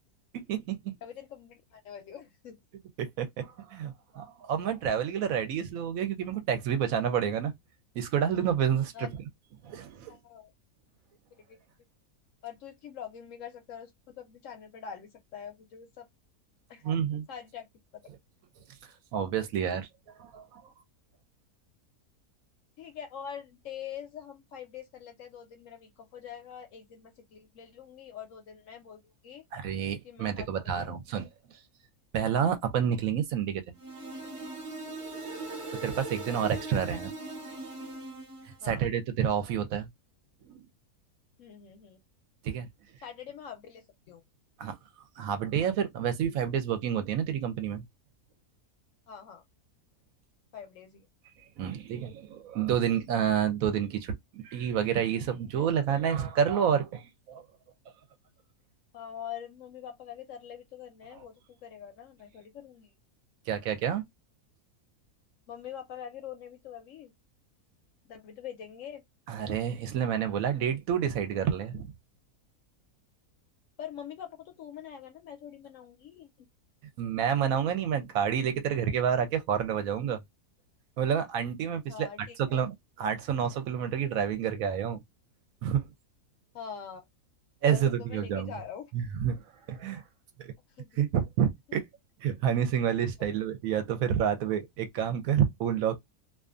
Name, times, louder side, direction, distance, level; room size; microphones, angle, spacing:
voice 1, 1.0-2.6 8.9-9.1 10.1-10.5 11.5-11.6 12.4-16.1 16.7-16.8 17.3-17.7 22.8-29.4 30.0-30.9 36.3-36.4 38.6-38.8 41.4-42.0 43.0-44.2 49.1-49.4 50.5-51.1 58.9-62.9 65.5-67.1 68.1-69.0 73.8-76.5 81.9-82.7 86.5-87.0 87.7-88.9 90.8-90.9 91.7-91.8 93.2-93.3, left 8 dB, 65° left, 0.9 m, -44 dB
voice 2, 3.0-7.5 8.0-9.1 9.6-10.2 16.8-17.2 19.1-19.9 20.2-20.6 29.5-31.3 32.1-33.7 35.8-37.1 38.6-39.9 40.4-40.7 42.4-42.7 44.6-44.8 45.2-47.8 51.6-57.4 63.5-64.0 69.3-71.9 77.0-80.2 81.0-82.1 82.5-85.0 85.6-85.8 87.6-88.5 88.9-89.4 89.7-90.0 90.4-90.5 91.0-91.8 92.2-96.0, right 8 dB, 70° right, 0.9 m, -29 dB
sound 1, 33.8-38.6, right 2 dB, 35° right, 0.5 m, -40 dB
2.5 x 2.4 x 2.4 m
omnidirectional pair, 1.6 m